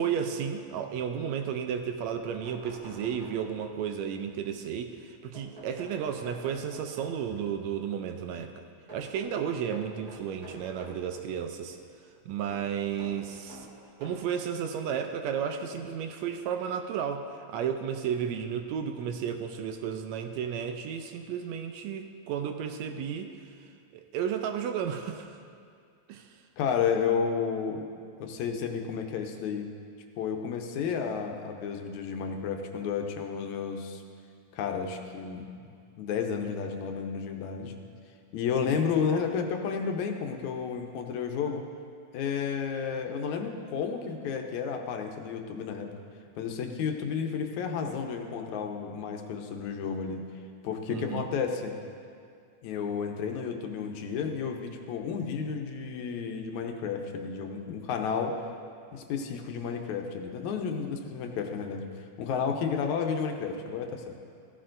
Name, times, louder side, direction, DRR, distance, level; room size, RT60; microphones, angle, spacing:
voice 1, 0.0-8.6 8.9-11.8 12.2-13.7 14.0-23.7 23.9-25.4 26.1-26.4 50.9-51.3, right 8 dB, 75° right, 6 dB, 1.8 m, -33 dB
sound 1, 2.1-3.8 5.3-7.4 8.9-11.1 12.5-14.4 15.2-15.3 16.6-16.7 17.1-17.2, right 1 dB, 35° right, 1.9 m, -48 dB
voice 2, 26.6-27.9 28.2-29.7 30.2-34.0 34.5-35.5 36.0-37.7 38.3-41.6 42.1-45.9 46.4-50.3 50.6-51.8 52.6-58.4 58.9-61.9 62.2-64.2, left 6 dB, 80° left, 3 dB, 2.2 m, -32 dB
15.5 x 14.5 x 2.6 m, 2.3 s
omnidirectional pair, 3.3 m